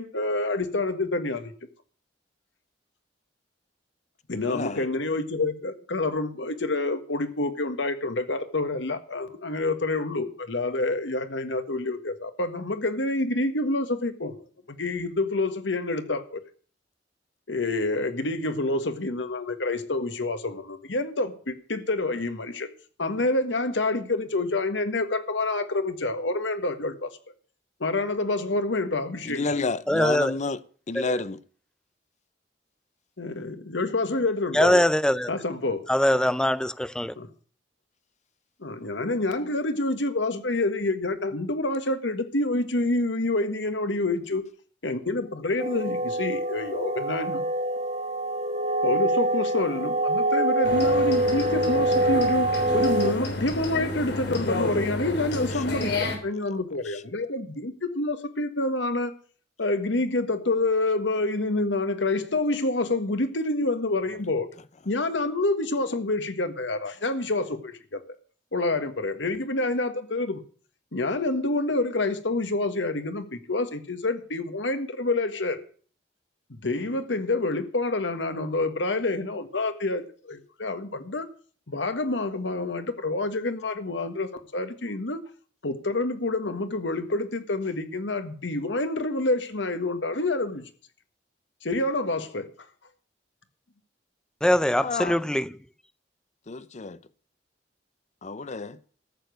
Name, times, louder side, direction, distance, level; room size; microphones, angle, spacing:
voice 1, 0.0-1.5 4.3-14.4 14.7-16.4 17.5-22.7 23.0-27.1 27.8-29.5 33.2-34.8 35.3-35.9 37.2-37.3 38.6-44.5 44.8-47.4 48.8-52.5 52.7-59.1 59.6-64.5 64.8-68.2 68.5-70.4 70.9-75.6 76.6-81.3 81.7-85.2 85.6-90.6 91.6-92.5, left 2 dB, 90° left, 1.5 m, -27 dB
voice 2, 4.5-4.8 29.3-30.6 30.9-31.4 94.8-95.2 96.5-97.0 98.2-98.8, left 3 dB, 40° left, 0.7 m, -30 dB
voice 3, 29.9-30.3 30.9-31.2 34.5-35.3 35.9-37.1 94.4-95.5, left 1 dB, 5° left, 0.5 m, -22 dB
sound 1, 45.6-53.1, right 1 dB, 40° right, 1.6 m, -25 dB
sound 2, 50.6-56.2, left 2 dB, 65° left, 3.4 m, -30 dB
13.5 x 7.1 x 7.8 m
head